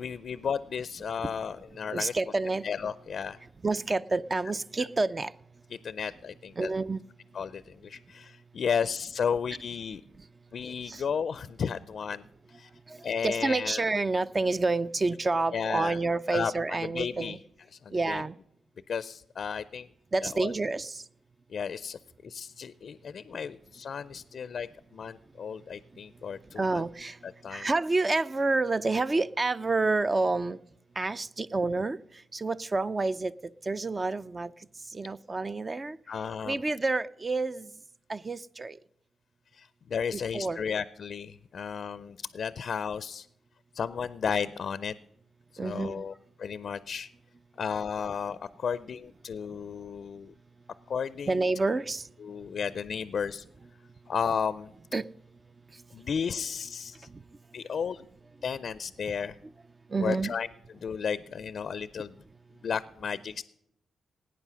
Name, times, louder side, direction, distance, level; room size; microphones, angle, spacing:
voice 1, 0.0-2.1 2.6-3.4 5.8-6.7 7.3-10.0 10.5-12.3 12.5-12.7 13.0-13.8 15.5-16.0 16.3-16.5 16.9-17.4 17.8-18.2 18.9-19.9 20.4-20.5 21.5-26.8 27.4-27.7 36.1-36.6 39.5-43.3 43.7-45.0 45.6-46.1 46.4-47.1 47.6-50.3 50.9-51.4 52.2-53.4 54.1-54.7 55.9-57.1 57.5-58.1 58.4-59.4 60.0-60.5 60.8-62.1 62.6-63.4, left 6 dB, 65° left, 0.4 m, -33 dB
voice 2, 1.9-2.6 3.6-5.3 6.6-7.0 10.9-11.0 12.9-13.0 13.2-17.4 17.9-18.3 20.1-21.0 26.6-27.2 27.5-30.6 31.0-32.0 32.3-33.3 33.7-34.5 34.9-36.0 36.4-37.7 38.1-38.8 40.1-40.6 45.6-46.0 51.3-52.0 54.9-55.0 59.9-60.3, right 3 dB, 35° right, 0.4 m, -28 dB
17.5 x 9.3 x 6.1 m
cardioid pair, 65°, 0 cm